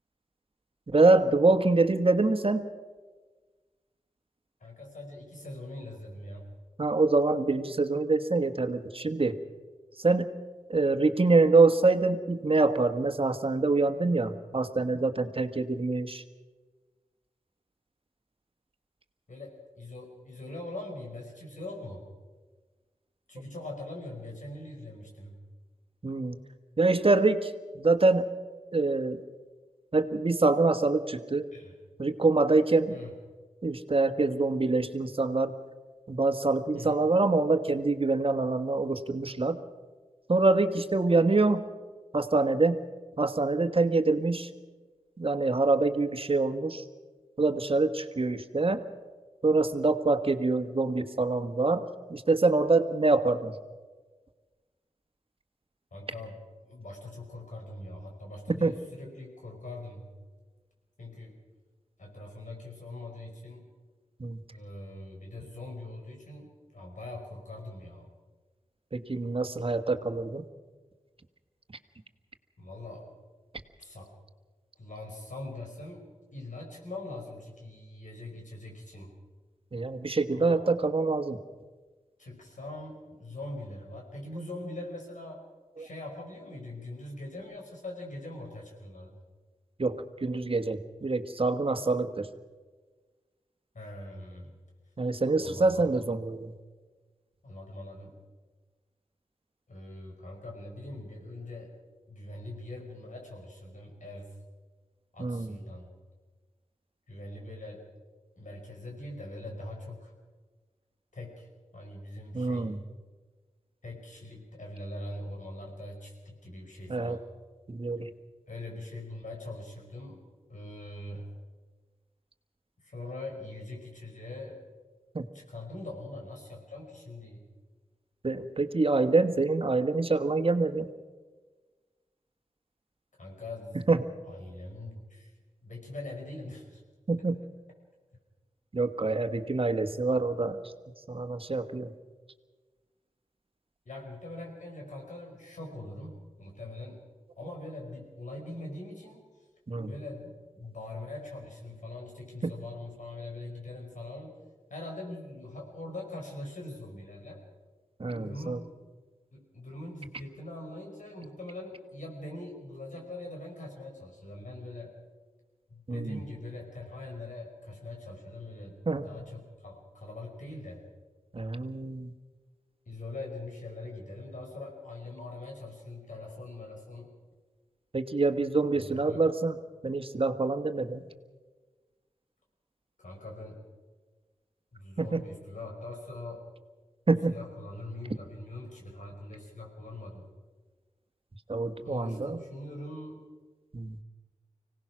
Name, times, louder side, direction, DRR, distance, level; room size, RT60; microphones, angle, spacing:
voice 1, 0.9-2.7 6.8-9.4 10.0-10.3 10.7-16.2 26.0-26.4 26.8-28.2 28.7-29.2 29.9-31.5 32.0-33.0 33.6-35.5 36.1-39.6 40.3-41.6 42.1-42.8 43.2-44.5 45.2-46.8 47.4-48.8 49.4-53.6 58.6-58.7 64.2-64.4 68.9-70.4 79.7-81.4 85.8-85.9 89.8-92.3 95.0-96.5 105.2-105.6 112.3-112.8 116.9-117.2 117.7-118.1 125.1-125.2 128.2-130.9 133.9-134.1 137.1-137.4 138.7-140.6 141.1-141.9 149.7-149.9 152.4-152.5 158.0-158.6 165.9-166.2 168.9-169.1 171.3-172.1 177.9-179.6 179.8-181.0 185.0-185.2 187.1-187.3 191.5-192.4 193.7-194.0, right 3 dB, 45° right, 8 dB, 1.4 m, -25 dB
voice 2, 4.6-6.5 19.3-22.1 23.3-25.4 31.5-31.7 32.9-33.1 36.7-37.0 55.9-56.4 56.7-60.1 61.0-61.4 62.0-63.7 64.5-68.1 72.6-73.1 73.8-74.1 74.8-76.0 76.3-79.1 80.3-80.6 82.2-85.4 85.8-89.2 93.7-94.5 95.4-95.9 97.4-98.2 99.7-101.7 102.1-104.4 105.1-105.9 107.1-107.9 108.4-110.1 111.1-111.5 111.7-112.8 113.8-117.2 118.5-120.2 120.5-121.3 122.8-124.6 125.3-127.5 133.2-133.9 134.2-135.3 135.6-136.8 143.9-147.0 147.4-149.2 149.8-154.3 154.7-157.4 158.2-158.6 159.3-164.9 165.7-168.8 169.0-170.8 172.9-177.1 178.7-179.2 183.0-183.6 184.7-186.4 187.3-190.3 191.8-193.3, left 2 dB, 75° left, 0 dB, 5.3 m, -42 dB
25.0 x 17.5 x 6.2 m, 1.3 s
cardioid pair, 45°, 13 cm